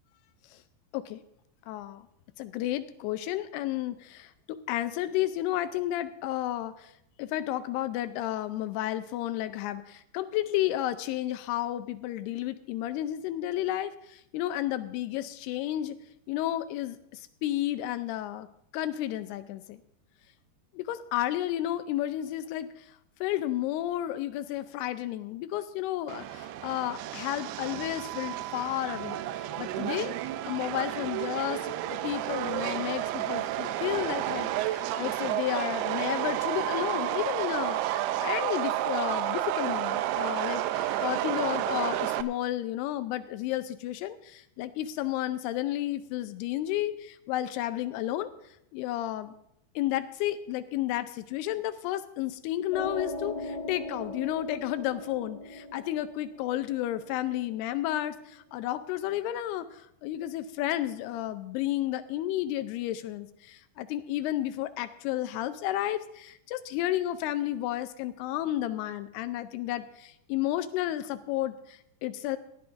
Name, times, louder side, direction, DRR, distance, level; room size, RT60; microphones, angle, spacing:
voice 1, 1.7-2.1 2.4-6.9 7.2-16.0 16.3-18.5 18.7-19.8 20.8-22.9 23.2-30.1 30.5-48.3 48.7-49.3 49.8-72.4, left 13 dB, 85° left, 11 dB, 2.4 m, -32 dB
Subway metro underground, 26.1-42.2, right 13 dB, 80° right, 2.3 m, -31 dB
Sirens of Amygdala, 52.7-57.9, left 2 dB, 55° left, 3.4 m, -39 dB
18.0 x 13.0 x 2.5 m, 0.76 s
omnidirectional pair, 5.1 m